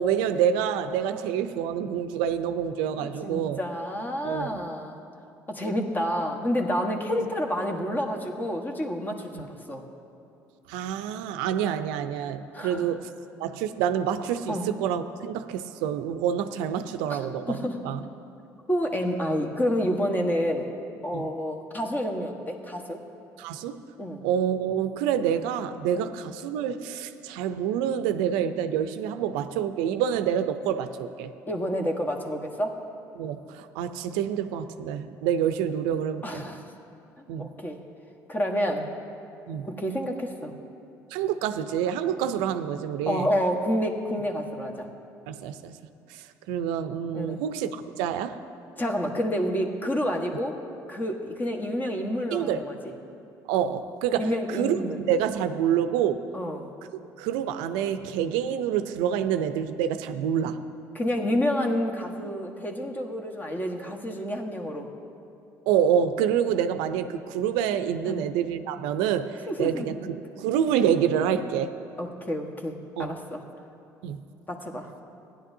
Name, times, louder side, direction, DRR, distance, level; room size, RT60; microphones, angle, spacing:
voice 1, 0.0-3.6 4.2-4.6 9.4-9.5 10.7-13.1 13.4-17.6 17.8-18.0 21.1-21.3 23.4-23.8 24.2-31.3 33.2-36.4 37.3-37.5 39.5-39.7 41.1-43.3 45.3-45.7 46.1-48.4 52.3-52.6 53.5-54.8 55.0-56.3 57.2-60.6 65.7-71.7 73.0-73.2 74.0-74.2, right 9 dB, 80° right, 10 dB, 0.4 m, -27 dB
voice 2, 3.0-5.0 5.5-9.8 12.5-12.9 14.5-14.7 17.1-17.8 18.7-20.7 21.0-23.0 24.0-24.2 25.9-26.1 31.5-32.8 36.2-36.6 37.2-37.8 38.3-38.9 39.6-40.5 43.1-44.9 47.1-47.4 48.8-50.6 50.9-52.9 54.2-55.0 56.3-56.7 60.9-64.9 68.1-68.3 69.5-70.0 72.0-73.4 74.5-74.9, equal, 25° left, 3 dB, 1.3 m, -29 dB
16.0 x 10.0 x 2.7 m, 2.6 s
supercardioid pair, 75°, 8 cm